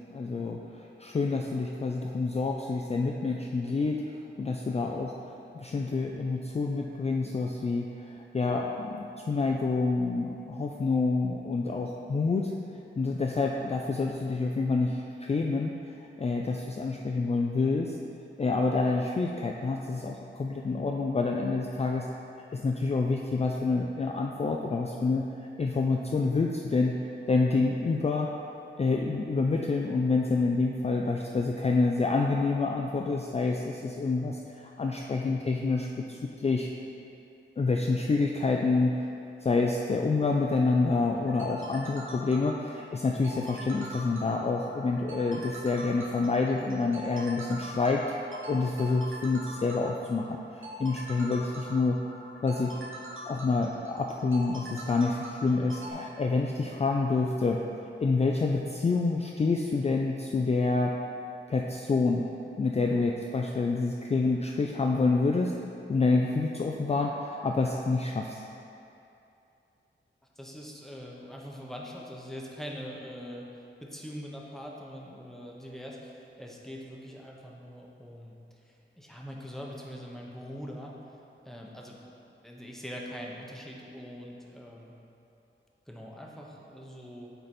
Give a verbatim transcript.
Also, schön, dass du dich quasi darum sorgst, wie es deinen Mitmenschen geht und dass du da auch bestimmte Emotionen mitbringst, so was wie ja, Zuneigung, Hoffnung und auch Mut. Und so deshalb, dafür solltest du dich auf jeden Fall nicht schämen, äh, dass du es ansprechen wollen willst. Äh, aber da du Schwierigkeiten hast, ist es auch komplett in Ordnung, weil am Ende des Tages ist natürlich auch wichtig, was für eine, eine Antwort oder was für eine Information willst du denn deinem Gegenüber äh, übermitteln. Und wenn es dann in dem Fall beispielsweise keine sehr angenehme Antwort ist, sei es, ist es irgendwas ansprechend technisch bezüglich irgendwelchen Schwierigkeiten, sei es der Umgang miteinander oder auch andere Probleme, ist natürlich sehr verständlich, dass man da auch eventuell das sehr gerne vermeidet und dann eher so ein bisschen schweigt und es versucht für mit sich selber auch zu machen. Dementsprechend wollte ich dich nur quasi auch mal abholen, dass es gar nicht so schlimm ist. Äh, wenn ich dich fragen dürfte, in welcher Beziehung stehst du denn zu der Person, mit der du jetzt beispielsweise dieses klärende Gespräch haben wollen würdest, um deine Gefühle zu offenbaren, aber es nicht schaffst? Das ist äh, einfach Verwandtschaft, das ist jetzt keine äh, Beziehung mit einer Partnerin oder divers. Es geht wirklich einfach nur um, ja, mein Cousin bzw. mein Bruder. Ähm, also ich sehe da keinen Unterschied und ähm, genau, einfach so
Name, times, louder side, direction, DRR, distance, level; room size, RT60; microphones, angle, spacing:
voice 1, 0.1-4.0 4.4-12.5 13.0-15.7 16.2-17.9 18.4-22.1 22.5-25.3 25.6-27.0 27.3-28.3 28.8-34.4 34.8-36.7 37.6-39.0 39.4-48.0 48.5-52.0 52.4-52.8 53.3-57.6 58.0-60.9 61.5-62.3 62.6-65.5 65.9-68.4, left 3 dB, 30° left, 0 dB, 0.3 m, -27 dB
sound 1, 41.1-55.9, right 1 dB, 80° right, 1.0 m, -42 dB
voice 2, 70.4-78.4 78.7-80.9 81.4-82.1 82.4-84.9 85.9-87.3, equal, ahead, -2 dB, 0.8 m, -43 dB
7.7 x 4.1 x 4.3 m, 2.7 s
wide cardioid pair, 105°, 20 cm